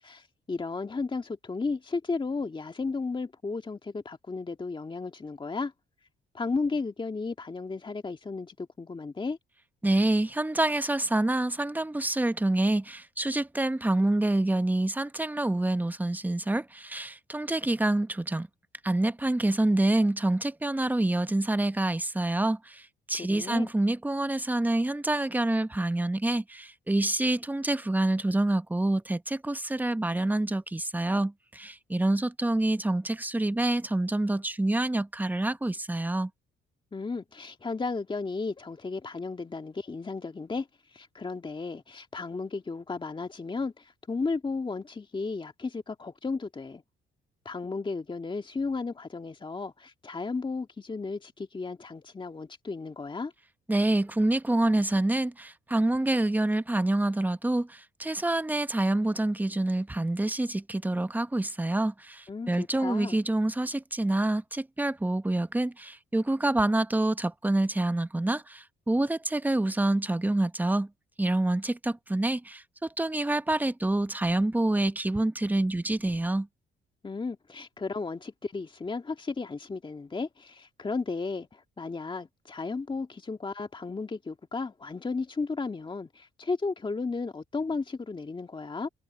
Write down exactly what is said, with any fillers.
이런 현장 소통이 실제로 야생동물 보호 정책을 바꾸는 데도 영향을 주는 거야? 방문객 의견이 반영된 사례가 있었는지도 궁금한데? 네, 현장 해설사나 상담 부스를 통해 수집된 방문객 의견이 산책로 우회 노선 신설, 통제 기간 조정, 안내판 개선 등 정책 변화로 이어진 사례가 있어요. 지리산 그래. 국립공원에서는 현장 의견을 반영해 의시 통제 구간을 조정하고 대체 코스를 마련한 적이 있어요. 이런 소통이 정책 수립에 점점 더 중요한 역할을 하고 있어요. 음, 현장 의견이 정책에 반영된다는 게 인상적인데? 그런데 방문객 요구가 많아지면 동물보호 원칙이 약해질까 걱정도 돼. 방문객 의견을 수용하는 과정에서 자연보호 기준을 지키기 위한 장치나 원칙도 있는 거야? 네, 국립공원에서는 방문객 의견을 반영하더라도 최소한의 자연보전 기준을 반드시 지키도록 하고 있어요. 음, 좋다. 멸종위기종 서식지나 특별보호구역은 요구가 많아도 접근을 제한하거나 보호대책을 우선 적용하죠. 이런 원칙 덕분에 소통이 활발해도 자연보호의 기본 틀은 유지돼요. 음, 그런 원칙들이 있으면 확실히 안심이 되는데, 그런데 만약 자연보호 기준과 방문객 요구가 완전히 충돌하면 최종 결론은 어떤 방식으로 내리는 거야?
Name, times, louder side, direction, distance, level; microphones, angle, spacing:
voice 1, 0.0-5.7 6.3-9.4 23.2-23.7 36.9-46.8 47.5-53.3 62.3-63.2 77.0-88.9, left 4 dB, 25° left, 2.0 m, -34 dB
voice 2, 9.8-18.5 18.8-36.3 53.7-70.9 71.2-76.5, right 2 dB, 10° right, 0.8 m, -27 dB
cardioid pair, 90°, 20 cm